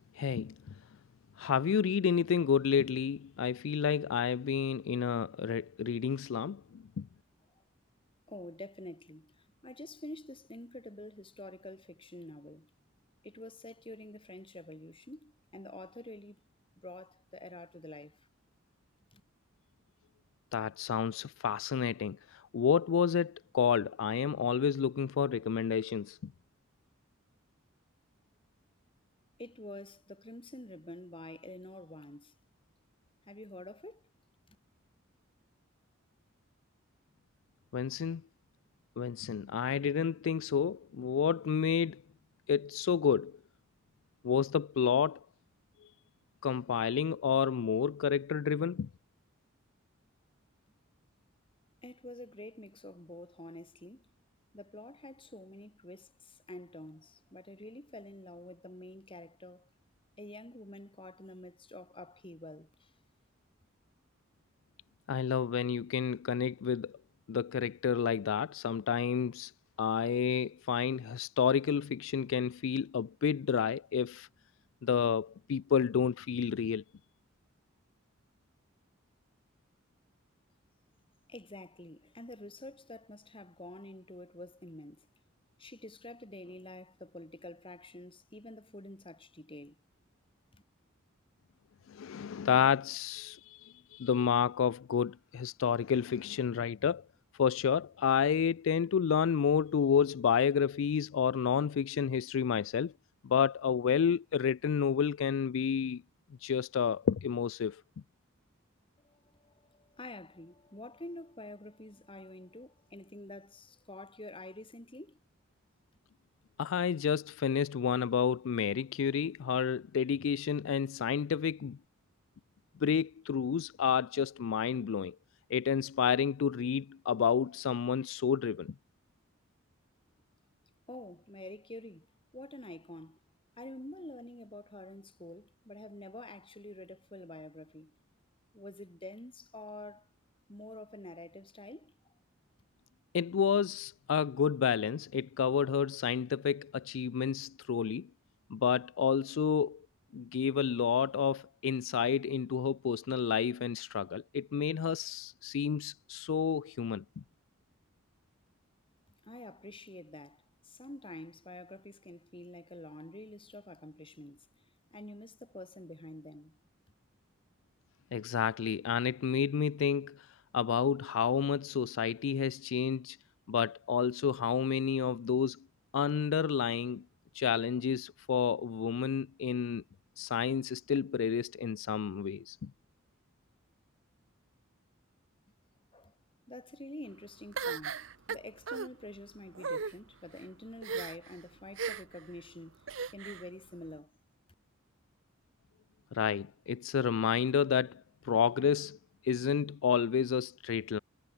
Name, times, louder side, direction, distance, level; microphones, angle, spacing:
voice 1, 0.2-0.7 1.4-7.1 20.5-26.3 37.7-38.2 39.0-42.0 42.5-43.3 44.2-45.2 46.4-48.9 65.1-66.9 67.3-69.5 69.8-74.3 74.8-76.8 91.9-97.0 97.4-102.9 103.2-106.0 106.4-107.8 116.6-121.8 122.8-125.2 125.5-128.7 143.1-148.1 148.5-149.8 150.1-157.2 168.1-170.3 170.5-173.2 173.5-175.6 175.9-177.0 177.3-179.8 180.2-182.7 196.1-199.0 199.2-201.0, left 7 dB, 70° left, 0.4 m, -30 dB
voice 2, 8.3-9.3 9.6-12.7 13.2-16.4 16.8-18.2 19.1-19.2 29.4-32.3 33.3-34.0 51.8-54.1 54.5-59.7 60.2-62.9 81.3-85.0 85.6-89.8 90.5-90.6 109.0-115.2 130.9-132.1 132.3-133.2 133.6-137.9 138.5-140.1 140.5-141.9 159.2-164.4 164.9-166.6 185.9-186.1 186.5-192.8 193.1-194.1, left 1 dB, 25° left, 4.0 m, -48 dB
sound 1, 187.6-188.9 189.5-189.9 190.8-191.3 191.8-192.2 192.9-193.4, right 5 dB, 65° right, 0.8 m, -36 dB
head